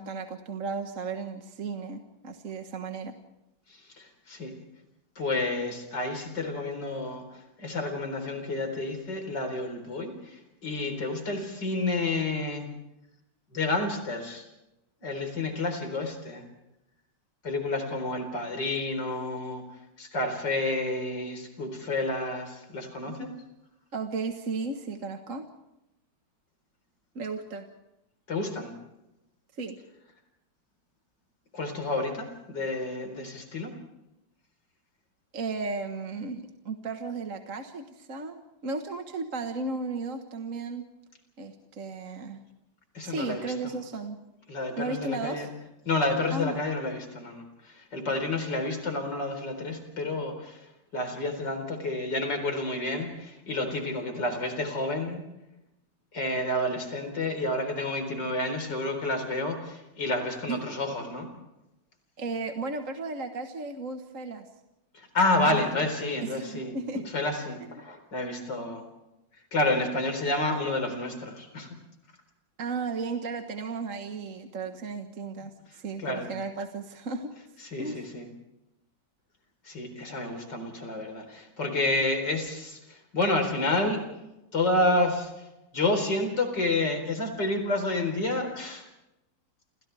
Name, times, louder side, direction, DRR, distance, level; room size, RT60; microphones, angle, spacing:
voice 1, 0.0-3.1 23.2-23.3 23.9-25.5 27.1-27.7 29.5-29.8 35.3-40.8 41.4-42.4 43.0-44.2 44.8-45.5 46.3-46.5 60.5-60.6 62.2-64.5 65.4-65.7 66.2-67.0 72.6-77.3 77.8-78.0, right 3 dB, 45° right, 5 dB, 1.7 m, -34 dB
voice 2, 3.7-4.5 5.2-12.7 13.5-14.5 15.0-16.5 17.4-19.6 20.0-23.3 28.3-28.7 31.5-33.7 42.9-43.5 44.5-45.5 45.8-50.7 50.9-55.2 56.1-61.3 64.9-66.8 67.1-68.8 69.5-71.7 76.0-76.3 77.7-78.3 79.6-84.0 84.5-85.5 85.7-88.8, left 2 dB, 70° left, 5 dB, 4.9 m, -30 dB
29.5 x 28.0 x 3.5 m, 0.90 s
omnidirectional pair, 2.0 m